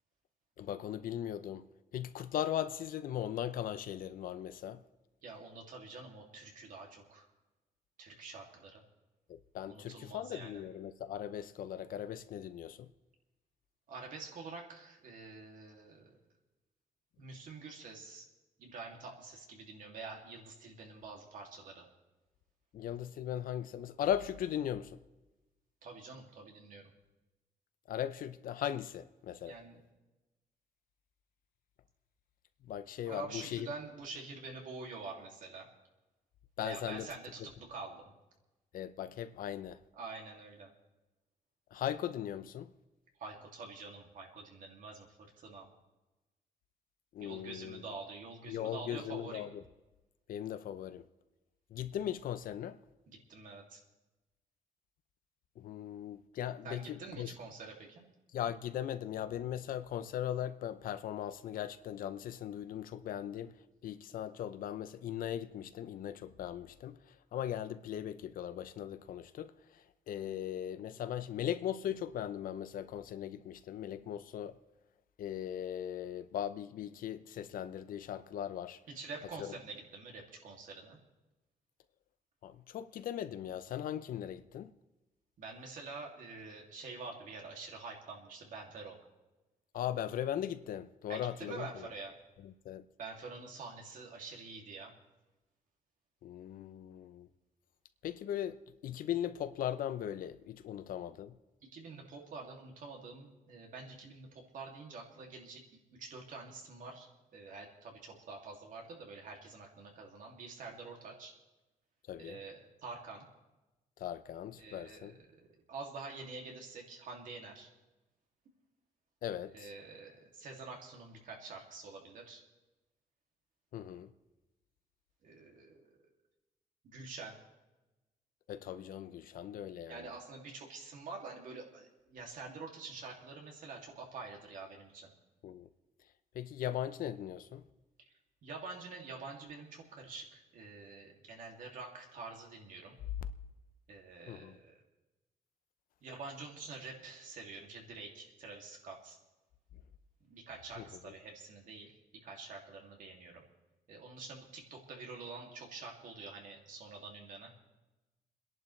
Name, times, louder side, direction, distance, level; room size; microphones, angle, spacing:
voice 1, 0.6-1.7 1.9-4.8 9.3-12.9 22.7-25.0 27.9-29.5 32.6-33.7 36.6-37.1 38.7-39.8 41.7-42.7 47.1-47.8 48.5-49.5 50.3-51.1 51.7-52.8 55.6-57.3 58.3-63.6 63.8-74.5 75.2-78.8 79.4-79.5 82.4-84.7 89.7-91.9 92.4-92.9 96.2-97.3 98.0-101.4 112.1-112.4 114.0-115.2 119.2-119.7 123.7-124.1 128.5-130.1 135.4-135.7 136.3-137.7 144.3-144.6 150.8-150.9, left 10 dB, 75° left, 0.7 m, -39 dB
voice 2, 5.2-7.2 8.0-8.8 9.7-10.6 13.9-16.2 17.2-18.2 18.6-21.9 25.8-26.9 29.4-29.8 33.0-35.7 36.6-38.1 40.0-40.7 43.2-45.7 47.2-49.5 53.1-53.8 56.6-58.0 78.9-81.0 85.4-89.0 91.1-92.2 93.0-94.9 101.6-111.3 112.2-113.2 114.6-117.7 119.5-122.4 125.2-125.9 126.8-127.4 129.9-135.1 138.4-143.0 143.9-144.7 146.0-149.2 150.3-151.9 152.2-153.4 153.9-157.5, right 4 dB, 65° right, 2.6 m, -47 dB
30.0 x 10.5 x 3.3 m
cardioid pair, 125°, 15 cm